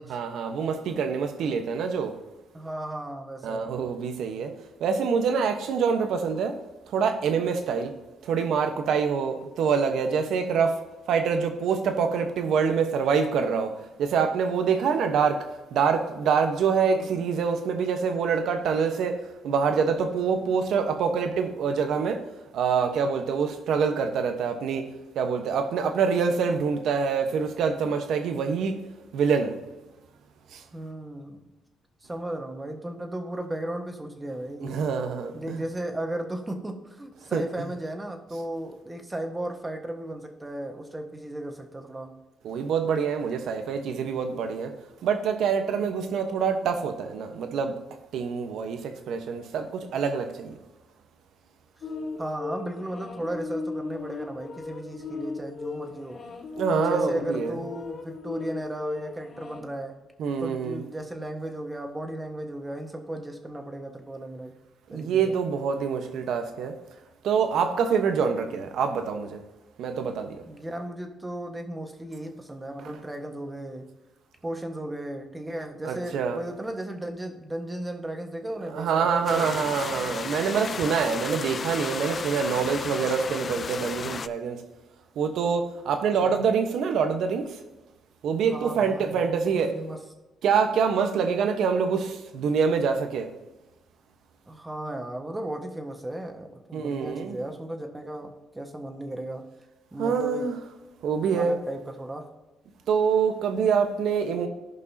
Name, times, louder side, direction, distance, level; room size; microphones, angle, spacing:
voice 1, 0.1-2.1 3.4-4.5 4.8-6.5 6.9-7.9 8.2-10.8 11.1-13.7 14.0-15.4 15.7-19.2 19.4-22.2 22.5-24.8 25.1-28.7 29.1-29.5 30.5-30.6 34.6-35.6 37.3-37.4 42.4-44.7 45.0-47.7 48.1-50.5 56.6-57.6 60.2-60.8 64.9-66.7 67.2-69.4 69.8-70.4 75.8-76.4 78.7-84.6 85.2-87.5 88.2-89.7 90.4-93.3 96.7-97.4 100.0-100.5 101.0-101.6 102.9-104.5, right 6 dB, 75° right, 1.1 m, -25 dB
voice 2, 2.5-3.7 16.7-17.1 30.7-31.4 32.0-34.8 35.3-42.1 52.2-56.2 56.7-60.0 60.4-64.5 64.9-65.4 68.5-68.7 70.5-73.9 74.4-79.8 86.2-86.3 88.5-90.0 94.5-99.4 99.9-100.5 101.3-102.2, right 1 dB, 15° right, 1.4 m, -35 dB
sound 1, 51.8-59.6, left 4 dB, 60° left, 3.0 m, -36 dB
sound 2, 79.3-84.3, left 5 dB, 40° left, 0.3 m, -34 dB
15.0 x 5.4 x 2.8 m
cardioid pair, 90°, 0 cm